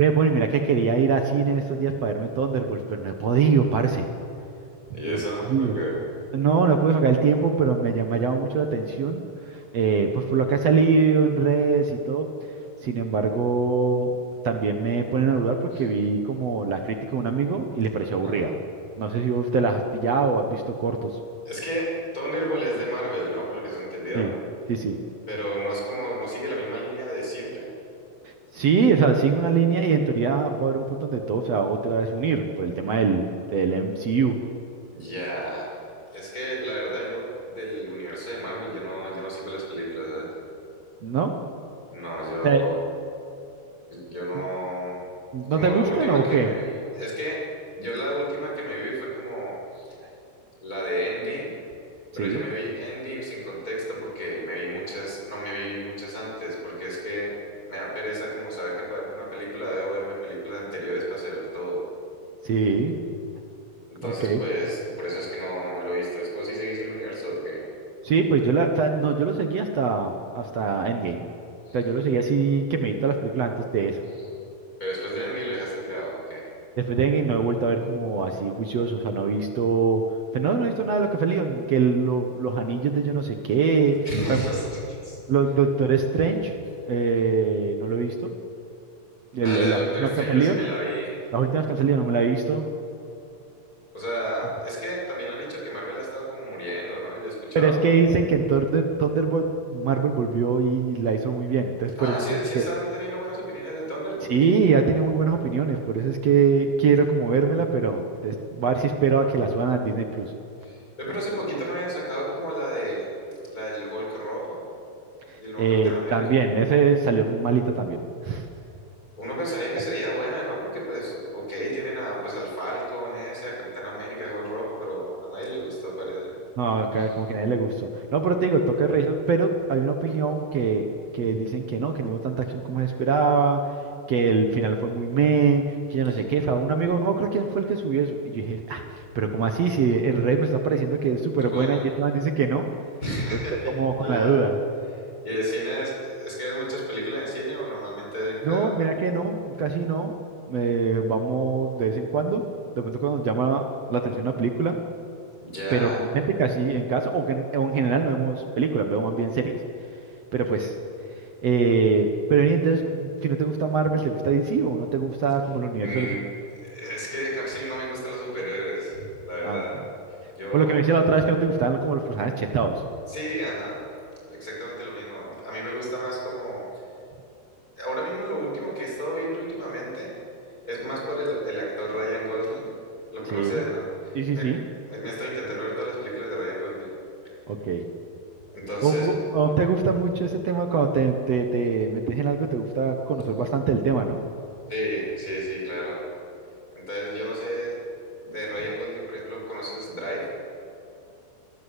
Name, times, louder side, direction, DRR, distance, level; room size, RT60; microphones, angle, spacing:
voice 1, 0.0-4.1 5.1-5.2 5.5-5.8 6.3-12.3 12.8-14.1 14.4-18.5 19.0-21.1 24.1-24.3 24.7-25.0 28.2-34.4 41.0-41.3 42.4-42.6 44.3-44.4 45.3-46.5 52.2-52.4 62.4-62.9 64.0-64.4 68.0-71.2 71.7-74.0 76.8-80.0 80.3-84.0 84.3-84.4 85.3-86.5 86.9-88.3 89.3-90.6 91.3-92.6 97.5-102.3 102.5-102.6 104.3-110.3 115.3-118.4 126.6-130.9 131.1-133.6 134.1-142.6 143.7-144.5 148.4-150.1 150.5-152.4 152.7-153.6 153.9-154.7 155.7-159.6 160.3-160.8 161.4-166.2 169.4-169.6 170.5-172.8 183.3-183.6 184.1-184.6 187.5-187.8 188.8-194.2, right 5 dB, 65° right, 5 dB, 1.6 m, -23 dB
voice 2, 4.9-6.1 15.7-15.9 18.2-18.5 21.5-21.9 22.1-24.3 25.3-27.7 34.9-35.8 36.1-40.3 41.9-42.8 43.9-45.0 45.5-47.4 47.8-49.9 50.6-51.5 52.2-57.3 57.7-61.8 64.0-67.6 71.7-71.8 74.8-76.4 84.0-85.2 89.4-91.1 93.9-97.8 102.0-104.4 110.6-113.1 113.5-114.6 115.4-116.4 118.3-118.4 119.2-126.3 127.0-127.2 136.1-136.2 141.4-141.9 143.0-144.3 145.2-145.9 146.2-149.1 155.4-156.0 165.8-166.2 166.6-169.7 170.1-170.7 173.1-173.8 174.2-176.6 177.8-180.1 180.6-182.7 183.1-184.5 184.9-186.9 188.5-189.1 194.7-196.0 196.7-197.8 198.2-200.3, right 1 dB, 20° left, -3 dB, 7.3 m, -31 dB
27.5 x 19.5 x 8.3 m, 2.6 s
omnidirectional pair, 4.9 m